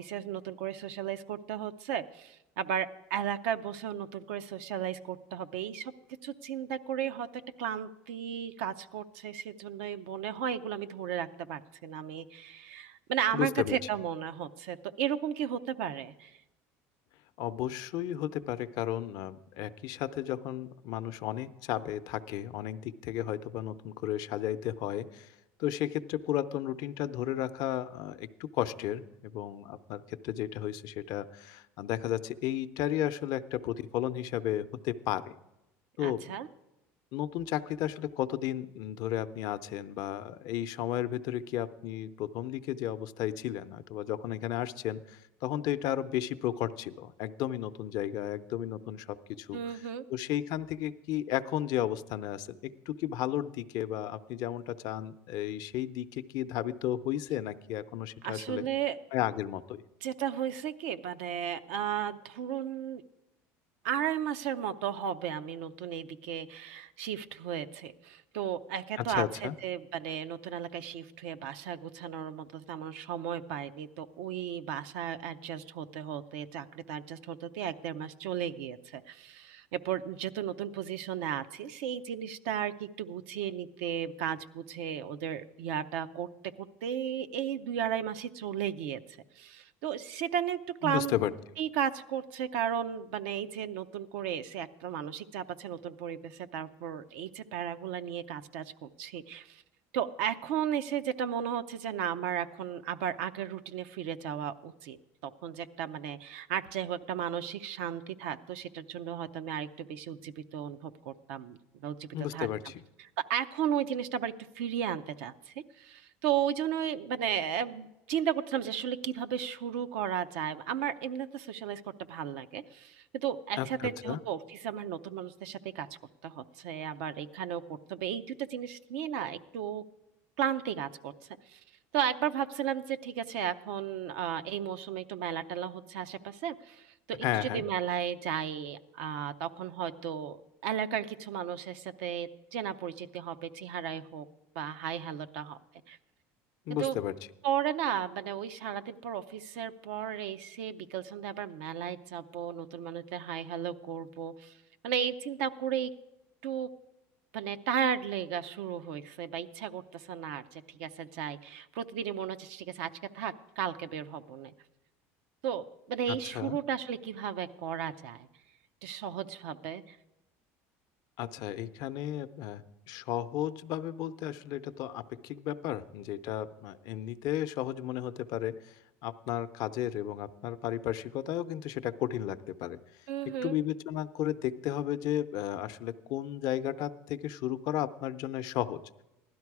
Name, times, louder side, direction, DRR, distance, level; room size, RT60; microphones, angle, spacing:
voice 1, 0.0-5.9 6.2-7.3 7.6-16.3 36.0-36.5 49.5-50.0 58.2-59.0 60.0-63.0 63.8-86.3 86.6-89.0 89.4-91.1 91.6-99.6 99.9-105.0 105.2-112.5 113.0-121.8 122.1-125.9 126.2-129.8 130.4-131.1 131.5-131.6 131.9-140.4 140.6-144.3 144.6-145.6 145.9-146.0 146.7-147.0 147.4-154.5 154.8-155.9 156.4-156.7 157.3-162.9 163.1-164.5 165.4-168.3 168.8-170.0 183.1-183.6, right 9 dB, 80° right, 10 dB, 0.6 m, -34 dB
voice 2, 13.3-13.8 17.4-25.3 25.6-35.2 36.0-36.2 37.1-49.6 50.1-58.7 59.1-59.8 69.0-69.6 90.8-91.3 112.1-112.7 123.6-124.2 137.2-137.7 146.7-147.1 166.1-166.6 171.2-182.8 183.4-188.8, left 12 dB, 65° left, 12 dB, 0.6 m, -33 dB
15.5 x 12.0 x 4.8 m, 0.93 s
supercardioid pair, 100°, 7 cm